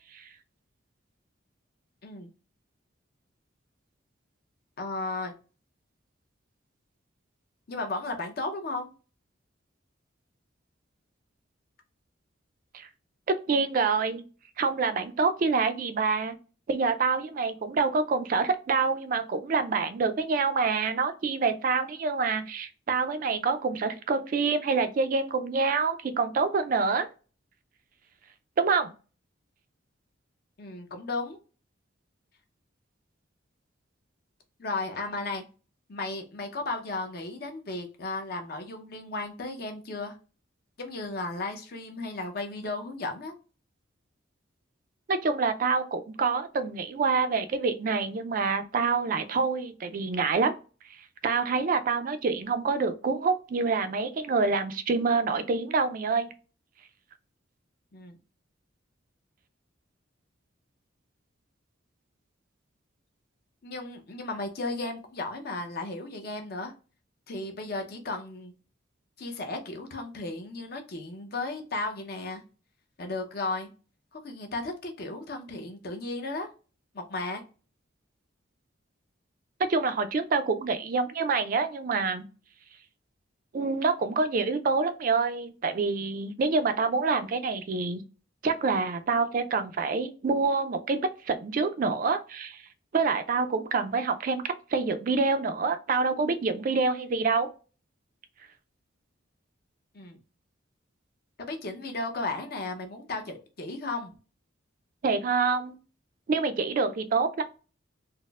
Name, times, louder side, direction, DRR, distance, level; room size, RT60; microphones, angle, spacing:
voice 1, 4.8-5.3 7.7-8.9 30.6-31.4 34.6-35.4 35.9-40.2 40.8-43.3 57.9-58.2 63.6-66.7 67.3-68.5 69.2-72.4 73.0-73.7 74.1-76.5 76.9-77.4 99.9-100.2 101.5-104.1, left 2 dB, 50° left, 4 dB, 0.7 m, -34 dB
voice 2, 13.5-14.2 14.6-16.4 16.7-27.1 28.6-28.9 45.1-50.5 51.2-56.3 79.7-82.2 83.5-88.0 88.4-92.6 92.9-97.5 105.0-105.8 106.3-107.4, right 4 dB, 45° right, 10 dB, 0.3 m, -26 dB
4.2 x 2.0 x 2.3 m, 0.35 s
head